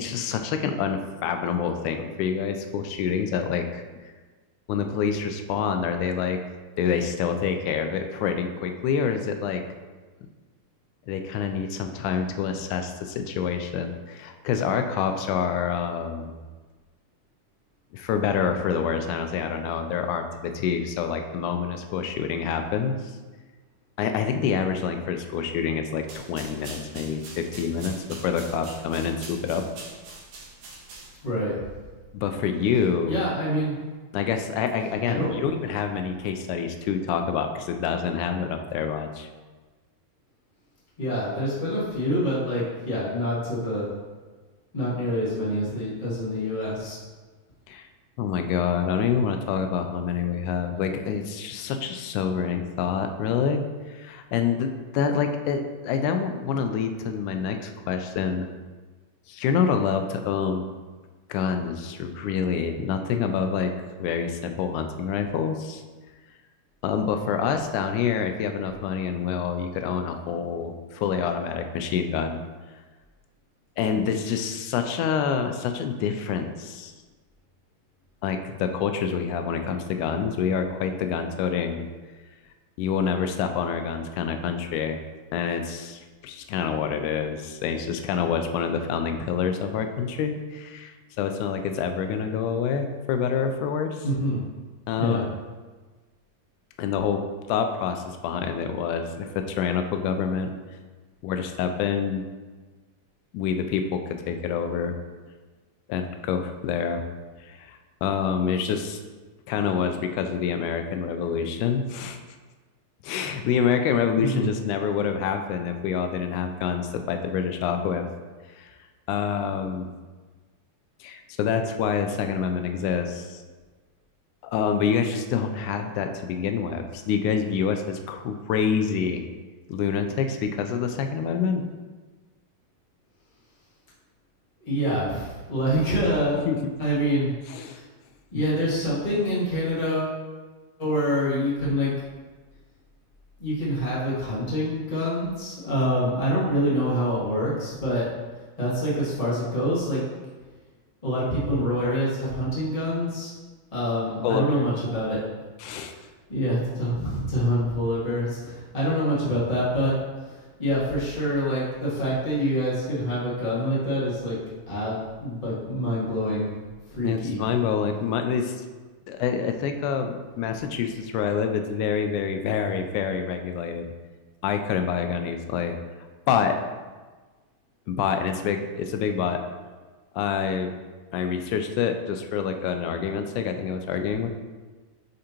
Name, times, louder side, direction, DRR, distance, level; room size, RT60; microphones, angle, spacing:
voice 1, 0.0-3.8 4.7-6.4 6.8-9.6 11.1-16.4 17.9-23.0 24.0-29.6 32.1-33.2 34.1-39.3 47.7-47.9 48.2-58.5 59.3-60.7 61.3-63.7 64.0-65.8 66.8-72.4 73.8-76.9 78.2-81.9 82.8-85.0 85.3-94.0 94.9-95.2 96.8-97.2 97.5-100.5 101.2-102.3 103.3-104.9 105.9-107.0 107.4-109.0 109.5-112.2 113.0-118.1 118.6-118.7 119.1-119.9 121.0-123.4 124.4-129.3 129.7-131.6 136.5-136.6 137.5-137.8 154.2-154.7 155.6-155.9 167.0-168.6 169.1-173.8 174.4-175.8 176.3-176.6 177.9-179.4 180.1-180.7 181.1-184.3, left 7 dB, 85° left, 6 dB, 1.8 m, -27 dB
sound 1, 26.0-31.3, right 3 dB, 85° right, 3.1 m, -43 dB
voice 2, 31.2-31.5 33.1-33.7 35.0-35.3 41.0-43.9 44.7-47.0 94.0-94.4 95.0-95.2 114.2-114.5 134.6-136.4 136.8-137.8 138.3-140.2 140.8-141.9 143.4-148.1 148.6-150.0 151.0-153.3 153.7-155.3 155.9-156.0 156.3-159.9 160.2-164.4 164.7-166.5 166.9-167.4, equal, 35° left, -8 dB, 0.5 m, -26 dB
10.0 x 3.8 x 2.9 m, 1.3 s
omnidirectional pair, 4.0 m